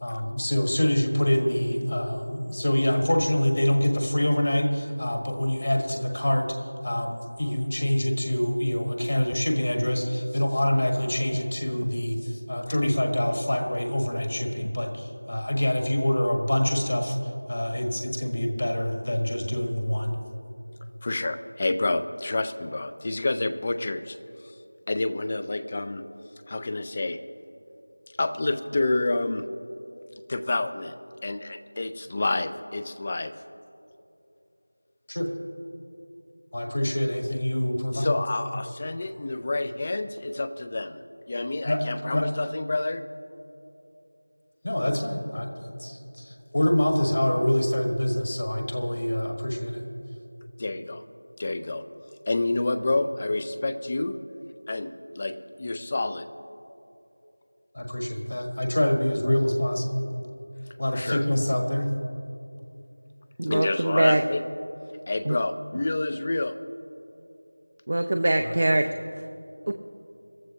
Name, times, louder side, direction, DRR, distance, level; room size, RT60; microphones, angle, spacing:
voice 1, 0.0-6.5 6.8-17.2 17.5-20.2 35.1-35.3 36.5-38.1 41.6-41.8 42.1-42.3 44.6-49.8 57.7-60.1 60.8-61.9 68.4-68.5, left 1 dB, 40° left, 3 dB, 1.4 m, -25 dB
voice 2, 21.0-24.2 24.9-26.0 26.5-27.2 28.2-29.5 30.3-30.9 31.2-33.3 37.9-41.0 41.3-43.0 50.6-51.0 51.4-51.8 52.3-54.2 54.7-56.3 60.9-61.2 63.4-64.4 65.1-66.5, left 2 dB, 20° left, 10 dB, 0.5 m, -28 dB
voice 3, 63.4-64.2 65.2-65.4 67.9-68.8 69.7-69.8, right 1 dB, 35° right, 6 dB, 0.5 m, -22 dB
25.5 x 12.5 x 2.8 m, 2.8 s
figure-of-eight pair, 175°, 0 cm